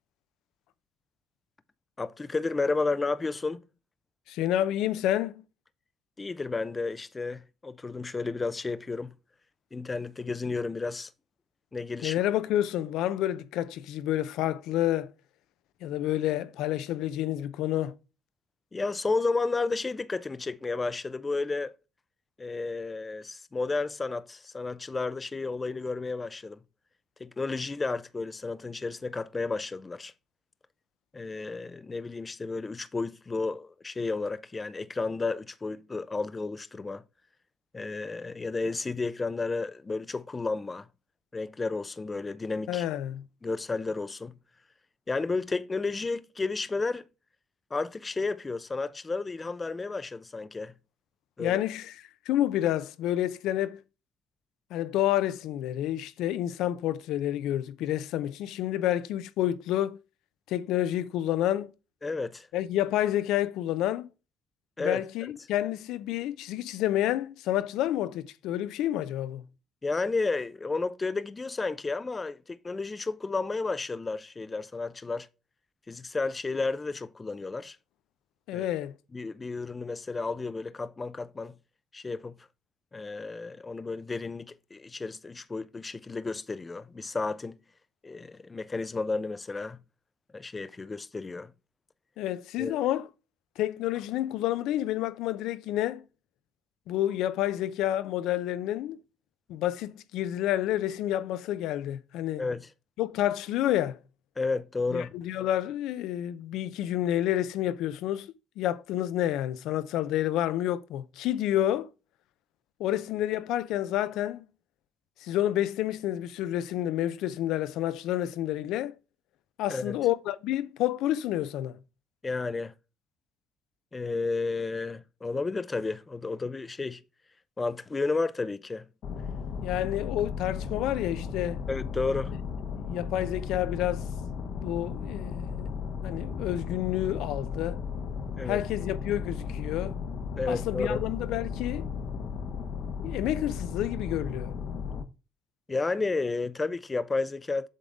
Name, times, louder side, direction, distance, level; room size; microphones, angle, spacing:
voice 1, 2.0-3.6 6.2-9.1 9.7-11.1 11.7-12.2 18.7-21.7 22.4-26.6 27.2-30.1 31.1-37.0 37.7-40.9 41.3-42.8 43.4-44.3 45.1-47.1 47.7-50.7 51.4-51.6 62.0-62.5 64.8-65.0 69.8-75.3 75.9-77.8 78.5-78.6 79.1-81.5 81.9-82.3 82.9-87.6 88.0-89.8 90.3-91.5 92.6-92.8 102.4-102.7 104.4-105.1 119.7-120.0 122.2-122.7 123.9-127.0 127.6-128.9 131.7-132.3 138.3-138.6 140.4-141.0 145.7-147.7, left 3 dB, 20° left, 0.4 m, -32 dB
voice 2, 4.3-5.4 12.0-15.1 15.8-17.9 42.7-43.2 51.4-53.8 54.7-60.0 60.5-61.7 62.5-64.1 64.8-69.4 78.5-78.9 92.2-93.1 93.6-96.0 96.9-99.0 99.5-102.5 103.0-104.0 104.9-111.9 112.8-114.4 115.2-118.9 119.6-121.8 129.6-131.6 132.3-132.4 132.7-134.0 134.6-135.7 136.0-137.8 138.5-140.0 140.5-141.9 143.0-144.6, left 13 dB, 85° left, 0.6 m, -29 dB
Ship atmosphere, 129.0-145.0, left 6 dB, 60° left, 0.9 m, -35 dB
7.5 x 3.9 x 3.3 m
cardioid pair, 130°, 0 cm